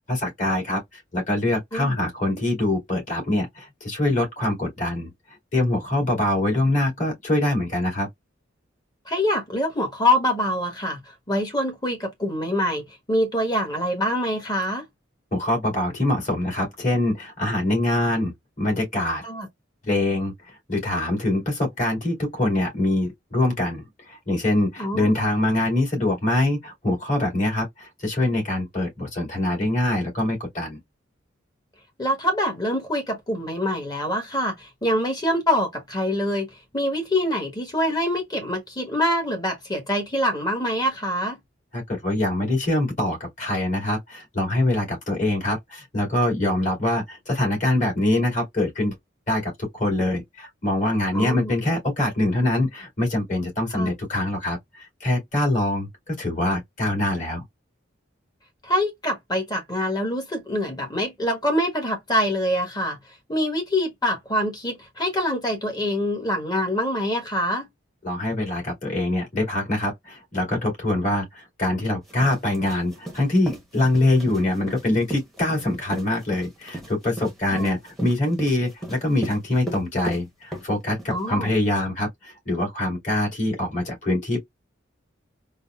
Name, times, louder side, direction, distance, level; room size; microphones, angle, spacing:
voice 1, 0.1-5.1 5.5-8.1 15.3-19.2 19.8-20.3 20.7-30.8 41.7-48.9 49.3-57.4 68.0-84.4, left 1 dB, 40° left, 2.3 m, -24 dB
voice 2, 9.0-14.9 19.2-19.5 24.8-25.1 32.0-41.4 51.1-51.5 53.7-53.9 58.6-63.0 63.3-67.7 77.5-77.8 81.1-81.5, left 1 dB, 20° left, 1.3 m, -25 dB
sound 1, 72.0-81.2, right 1 dB, ahead, 1.0 m, -37 dB
3.9 x 2.1 x 2.4 m
head